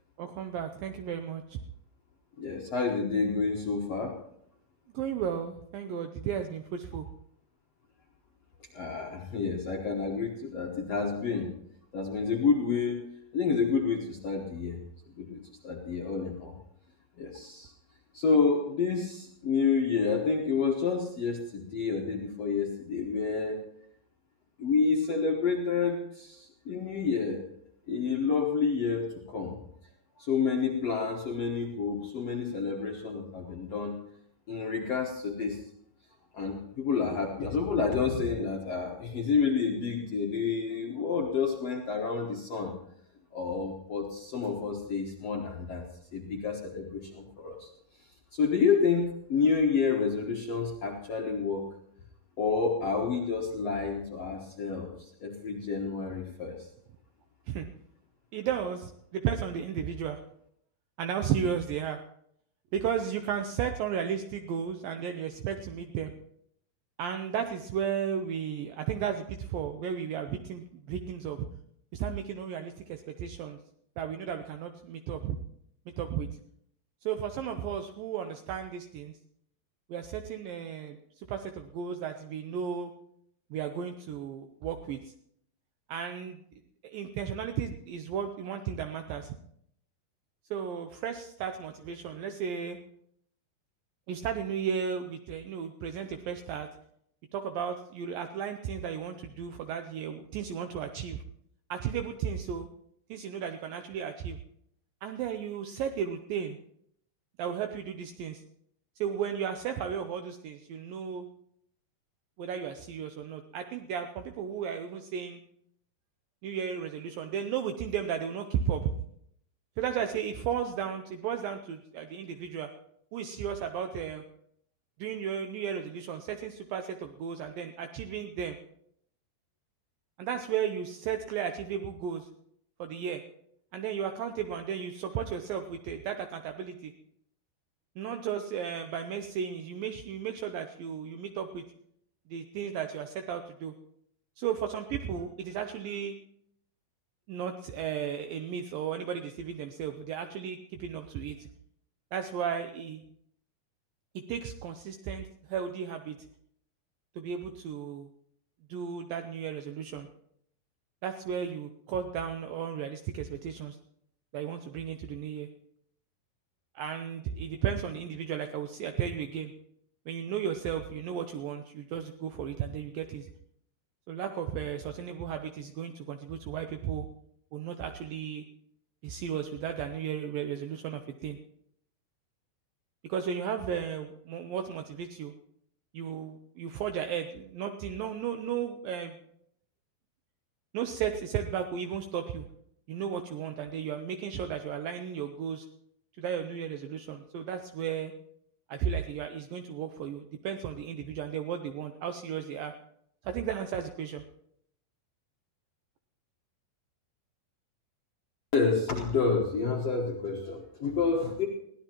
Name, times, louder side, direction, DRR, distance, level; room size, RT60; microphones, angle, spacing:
voice 1, 0.2-1.6 4.9-7.1 57.5-57.7 58.3-60.2 61.0-62.0 62.7-66.1 67.0-71.5 71.9-73.6 74.0-75.4 76.0-76.3 77.1-79.1 79.9-82.9 83.5-85.1 85.9-86.4 86.8-89.4 90.5-92.8 94.1-96.7 97.3-101.2 101.7-102.7 103.1-104.4 105.0-106.6 107.4-108.4 109.0-111.3 112.4-115.4 116.4-118.9 119.8-122.7 123.1-124.2 125.0-128.6 130.2-132.3 132.8-133.2 133.7-136.9 138.0-141.6 142.3-143.7 144.4-146.2 147.3-151.5 152.1-153.0 154.3-156.2 157.1-158.1 158.7-160.1 161.0-163.8 164.3-165.5 166.8-169.5 170.1-173.3 174.1-177.1 177.5-178.5 179.0-181.4 183.1-185.3 185.9-189.2 190.7-192.5 192.9-195.7 196.2-198.1 198.7-202.7 203.2-204.2, right 8 dB, 80° right, 7 dB, 2.1 m, -34 dB
voice 2, 2.4-4.1 8.7-11.5 11.9-13.0 13.3-14.8 15.1-15.4 15.6-16.5 17.2-17.7 18.1-23.6 24.6-27.4 27.9-29.5 30.2-34.0 34.5-35.6 36.3-42.7 43.3-45.8 46.1-47.7 48.3-51.6 52.4-56.6 208.5-211.5, left 5 dB, 65° left, -1 dB, 1.6 m, -29 dB
22.0 x 16.5 x 3.0 m, 0.71 s
omnidirectional pair, 4.8 m